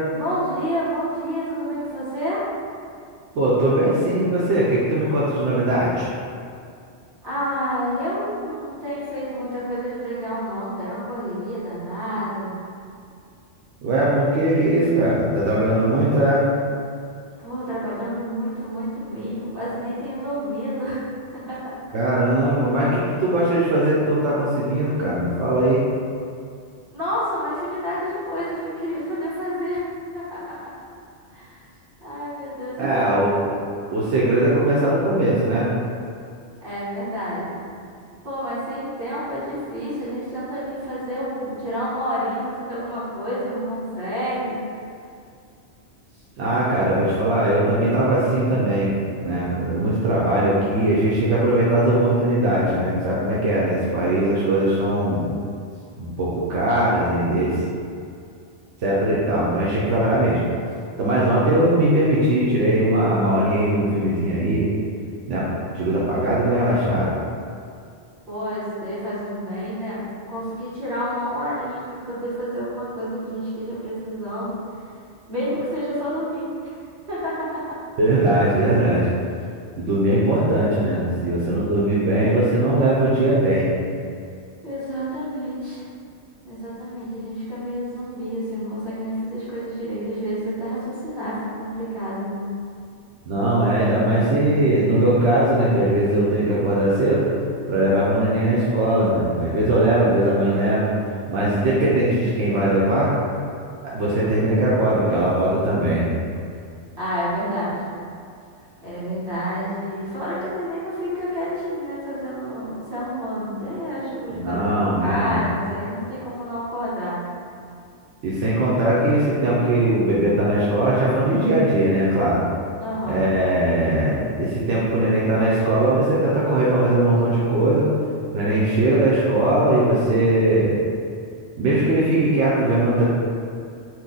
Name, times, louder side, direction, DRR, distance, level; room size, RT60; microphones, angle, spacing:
voice 1, 0.1-2.4 7.2-12.5 17.4-21.1 21.3-21.7 26.9-29.8 30.1-30.7 31.3-31.6 32.0-33.0 36.6-37.6 38.2-44.6 68.3-74.6 75.3-76.8 77.1-77.6 84.6-85.8 86.4-92.4 107.0-107.9 108.8-114.6 115.0-117.2 122.8-123.3, equal, 55° right, -10 dB, 1.5 m, -29 dB
voice 2, 3.3-6.1 13.8-16.5 21.9-25.8 32.8-33.5 33.9-35.7 46.4-48.9 49.2-55.2 56.0-57.6 58.8-60.4 61.0-64.7 65.3-65.4 65.7-67.1 78.0-79.1 79.8-83.7 93.3-97.2 97.7-100.9 101.3-103.1 103.9-106.0 114.3-115.5 118.2-122.4 123.1-127.9 128.3-130.8 131.6-133.1, right 1 dB, 85° right, -7 dB, 0.9 m, -20 dB
2.9 x 2.6 x 3.8 m, 2.3 s
omnidirectional pair, 1.2 m